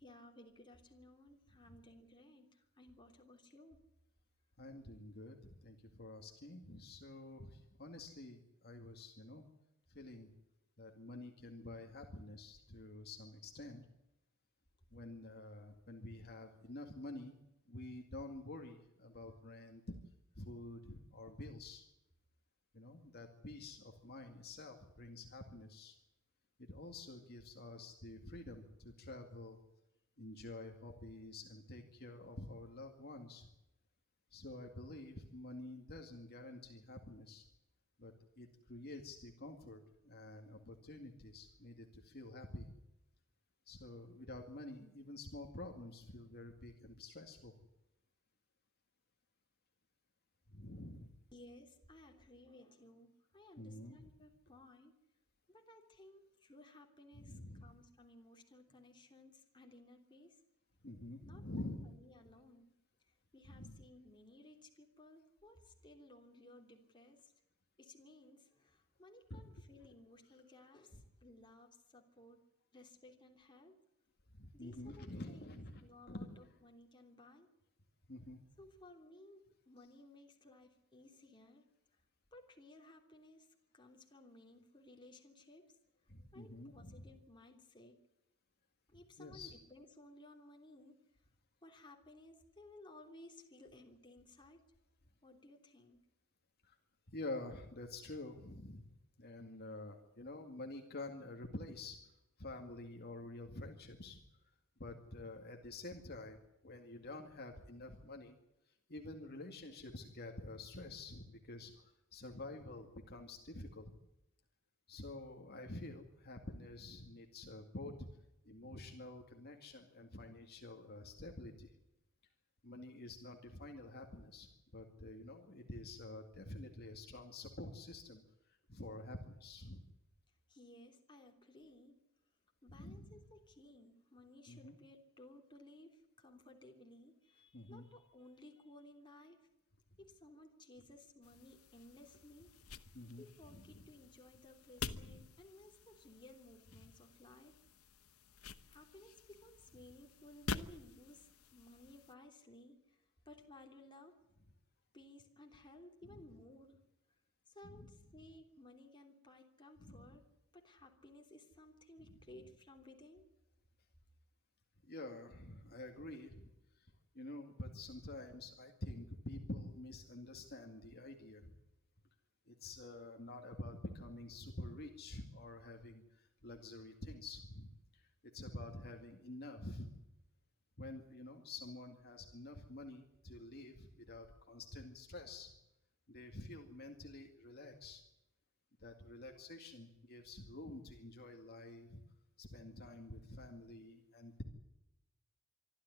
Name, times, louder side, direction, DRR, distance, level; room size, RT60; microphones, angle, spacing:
voice 1, 0.0-3.8 51.3-54.9 55.5-60.3 61.2-62.7 63.3-67.3 67.8-72.4 72.7-73.8 74.5-75.5 75.8-77.5 78.6-81.7 82.3-83.5 83.7-85.7 86.3-88.0 88.9-91.0 91.6-94.7 95.2-96.0 130.5-132.0 132.6-139.4 140.0-142.5 143.2-147.6 148.7-152.8 153.2-154.2 154.9-156.8 157.5-160.3 160.5-163.3, left 1 dB, 20° left, 2 dB, 3.3 m, -59 dB
voice 2, 4.6-9.5 9.9-10.3 10.8-13.8 14.9-17.3 17.7-20.0 20.4-21.9 22.7-26.0 26.7-29.6 30.2-33.5 34.3-37.5 38.0-42.7 43.7-47.5 50.5-51.1 53.6-54.1 57.1-57.7 60.8-61.9 63.5-63.8 69.3-69.6 70.9-71.0 74.3-76.6 78.1-78.4 86.1-87.2 89.2-89.5 96.6-96.8 97.1-98.9 99.2-102.1 102.4-104.2 104.8-106.4 106.6-108.4 108.7-113.9 114.9-118.1 118.4-121.7 122.6-129.8 132.7-133.2 134.5-134.8 137.5-137.9 142.9-143.8 144.8-145.3 156.0-156.2 157.6-158.2 159.8-160.2 162.0-162.2 164.8-171.6 172.5-180.0 180.8-185.5 186.1-188.0 188.8-192.0 192.4-194.4, left 2 dB, 50° left, 3 dB, 2.2 m, -49 dB
Melon Stabs (Clean), 141.2-152.1, left 5 dB, 90° left, 1.0 m, -49 dB
25.0 x 13.0 x 9.6 m, 0.88 s
head